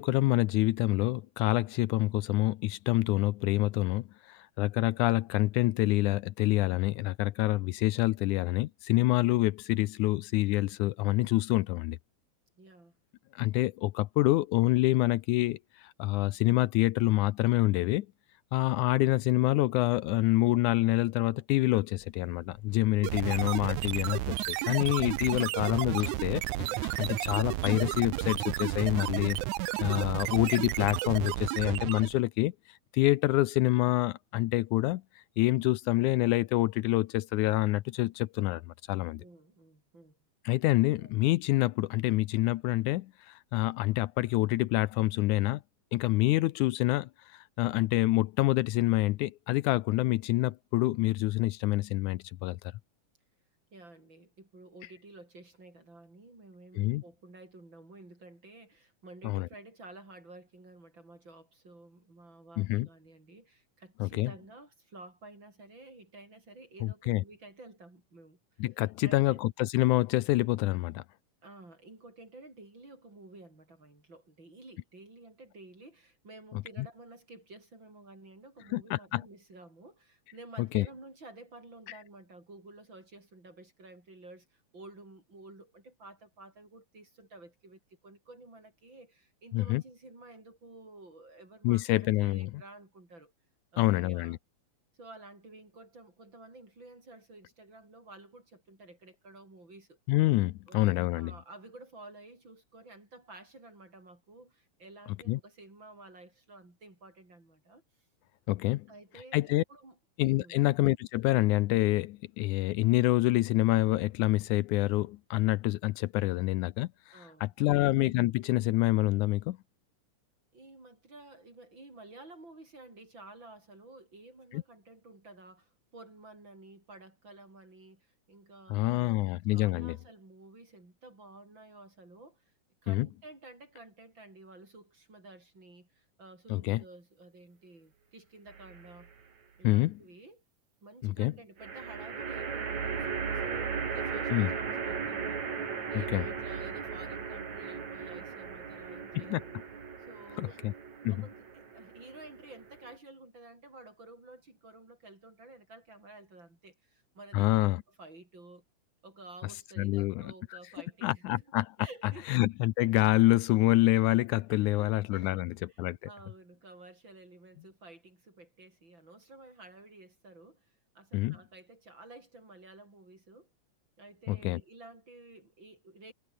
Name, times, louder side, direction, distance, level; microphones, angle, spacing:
voice 1, 0.0-12.0 13.3-18.1 18.5-26.4 26.8-29.4 29.8-35.0 35.4-39.2 40.5-45.6 45.9-52.6 56.8-57.0 59.2-59.5 62.6-62.9 64.0-64.3 66.8-67.2 68.6-71.0 76.8-76.9 78.7-79.2 80.6-80.9 89.5-89.8 91.6-92.5 93.8-94.4 100.1-101.3 105.3-105.4 108.5-108.9 109.3-109.6 110.2-116.9 117.4-119.6 124.5-124.6 128.7-130.0 132.9-133.1 136.5-136.8 139.6-139.9 141.0-141.3 144.3-144.5 145.9-146.3 149.2-149.4 150.4-150.7 151.0-151.2 157.3-157.8 159.8-160.3 161.0-161.7 162.3-166.0 171.1-171.4 174.3-174.6, left 18 dB, 80° left, 2.1 m, -27 dB
voice 2, 12.6-13.0 23.3-23.6 39.2-40.2 41.0-41.1 53.7-68.7 69.0-69.4 71.4-93.3 93.7-94.4 95.0-100.0 100.7-107.8 108.9-110.0 110.3-110.6 117.1-117.8 120.5-132.5 132.8-139.1 139.6-140.4 140.8-145.4 145.9-149.6 150.0-150.6 151.0-158.6 159.0-161.5 161.8-162.3 164.5-173.5 174.0-176.1, right 2 dB, 35° right, 7.9 m, -52 dB
Run, 22.0-29.9, left 11 dB, 60° left, 2.1 m, -47 dB
sound 1, 23.0-32.2, right 17 dB, 80° right, 2.1 m, -32 dB
sound 2, 138.5-139.1 141.6-153.0, right 6 dB, 60° right, 4.7 m, -37 dB
omnidirectional pair, 3.5 m